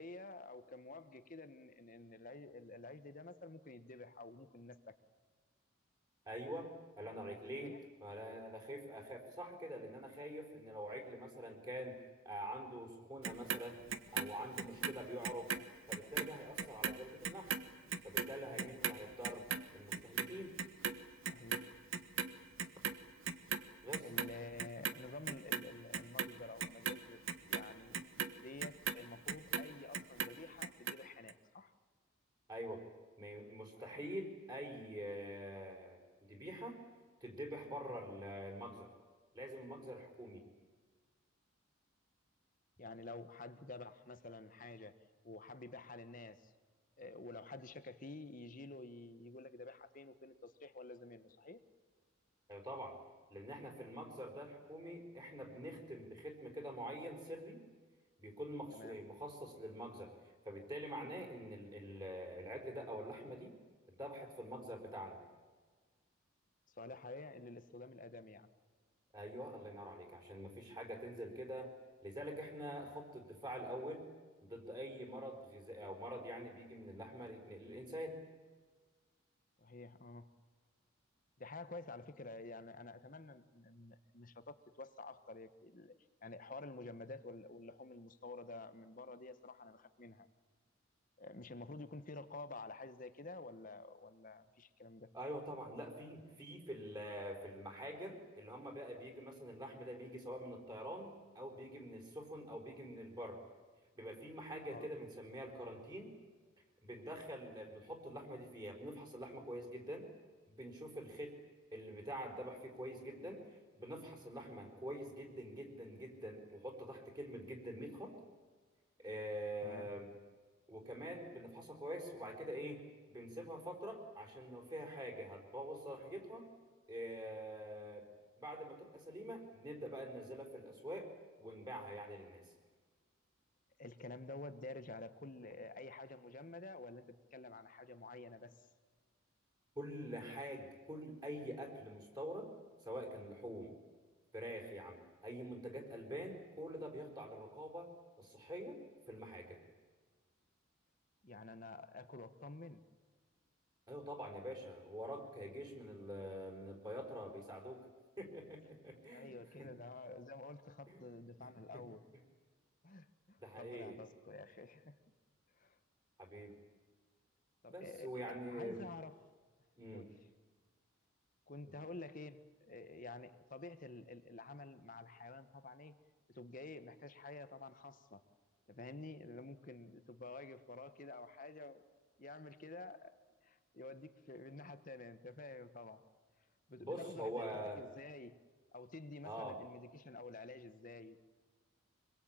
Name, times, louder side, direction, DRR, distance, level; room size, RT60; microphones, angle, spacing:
voice 1, 0.0-5.0 7.5-7.8 18.4-18.7 21.3-21.7 24.0-28.0 28.3-31.7 33.8-34.0 42.8-44.9 45.2-46.5 47.0-51.6 58.7-59.0 66.7-68.5 79.6-80.3 81.4-85.9 86.2-90.3 91.2-95.1 104.6-104.9 119.6-119.9 133.8-138.5 151.2-152.8 159.1-162.0 162.8-164.9 165.6-165.8 167.6-169.2 169.9-170.1 171.5-175.9 176.3-178.2 178.7-181.8 182.2-183.1 183.4-186.0 186.7-188.4 188.7-191.2, left 2 dB, 40° left, 12 dB, 1.1 m, -50 dB
voice 2, 6.3-6.7 7.0-7.7 8.0-12.0 12.2-13.8 14.1-15.5 15.9-17.5 18.0-19.5 19.7-20.5 23.8-24.1 32.5-32.8 33.2-36.8 37.2-38.9 39.3-40.4 52.5-53.0 53.3-57.6 58.2-63.5 63.9-65.2 69.1-71.7 72.0-74.0 74.4-78.2 95.1-103.4 103.9-106.1 106.8-110.1 110.5-111.3 111.7-118.2 119.0-120.1 120.7-122.8 123.1-126.5 126.9-128.1 128.4-131.1 131.4-132.5 139.8-142.5 142.8-143.7 144.3-147.9 148.2-148.8 149.1-149.6 153.9-157.8 158.2-159.7 160.9-161.0 161.4-161.6 163.4-164.0 166.2-166.6 167.7-168.9 169.8-170.1 171.6-171.7 186.8-187.8 189.2-189.6, equal, 20° right, 2 dB, 4.5 m, -46 dB
Clock, 13.2-15.6 15.9-22.3 22.6-23.6 23.9-24.9 25.3-29.7 29.9-30.9 31.3-31.4, right 6 dB, 90° right, 1.4 m, -39 dB
25.5 x 22.0 x 8.8 m, 1.5 s
head